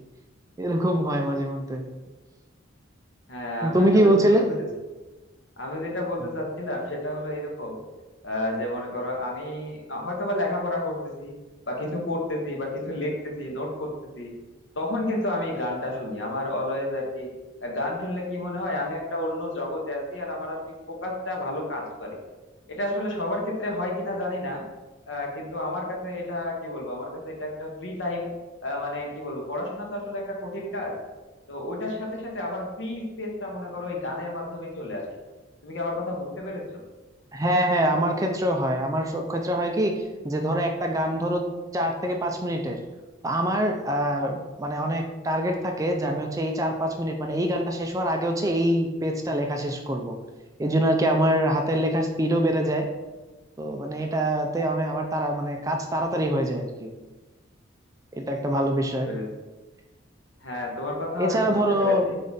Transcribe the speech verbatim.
এরকম হয় মাঝে মধ্যে। হ্যাঁ আমি তুমি কি আসলে বলছিলে? যেটা বলতে আমি যেটা বলতে চাচ্ছিলাম সেটা হলো এরকম, আহ, যে মনে করো আমি হয়তো বা লেখাপড়া করতেছি বা কিছু পড়তেছি বা কিছু লিখতেছি নোট করতেছি, তখন কিন্তু আমি গানটা শুনি। আমার অলওয়েজ আর কি আহ, গান শুনলে কি মনে হয় আমি একটা অন্য জগতে আছি, আর আমার আর কি ফোকাসটা ভালো কাজ করে। এটা আসলে সবার ক্ষেত্রে হয় কিনা জানি না, আহ, কিন্তু আমার কাছে এটা কি বলবো, আমার কাছে এটা একটা ফ্রি টাইম। মানে কি বলবো, পড়াশোনা তো আসলে একটা কঠিন কাজ, তো ওইটার সাথে সাথে আবার ফ্রি স্পেসটা মনে করো ওই গানের মাধ্যমে চলে আসে। তুমি কি আমার কথা বুঝতে পেরেছো? হ্যাঁ হ্যাঁ, আমার ক্ষেত্রেও হয়। আমার সব ক্ষেত্রে হয় কি, যে ধরো একটা গান ধরো চার থেকে পাঁচ মিনিটের, তো আমার আহ, মানে অনেক টার্গেট থাকে যে আমি হচ্ছে এই চার পাঁচ মিনিট মানে এই গানটা শেষ হওয়ার আগে হচ্ছে এই পেজটা লেখা শেষ করব। এই জন্য আর কি আমার হাতের লেখার স্পিডও বেড়ে যায়। তো মানে এটাতে আমি আমার তারা মানে কাজ তাড়াতাড়ি হয়ে যায় আর কি। এটা একটা ভালো বুঝতে বিষয়। পেরেছি। হ্যাঁ তোমার কথা আমি এছাড়া বুঝতে ধরো পেরেছি।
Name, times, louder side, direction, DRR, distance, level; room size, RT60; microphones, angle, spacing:
voice 1, 0.6-1.8 3.6-4.4 6.2-6.3 37.3-41.4 41.7-42.8 43.2-50.2 50.6-52.9 53.6-56.9 58.1-59.1 61.2-62.1, right 1 dB, 15° right, 3 dB, 0.3 m, -24 dB
voice 2, 3.3-4.6 5.6-7.8 8.2-11.3 11.7-14.3 14.8-17.3 17.6-20.6 20.9-22.2 22.7-24.6 25.1-28.3 28.6-31.0 31.5-35.0 35.6-36.6 59.0-59.2 60.4-62.2, left 1 dB, 65° left, -1 dB, 1.0 m, -31 dB
3.7 x 3.5 x 4.0 m, 1.2 s
head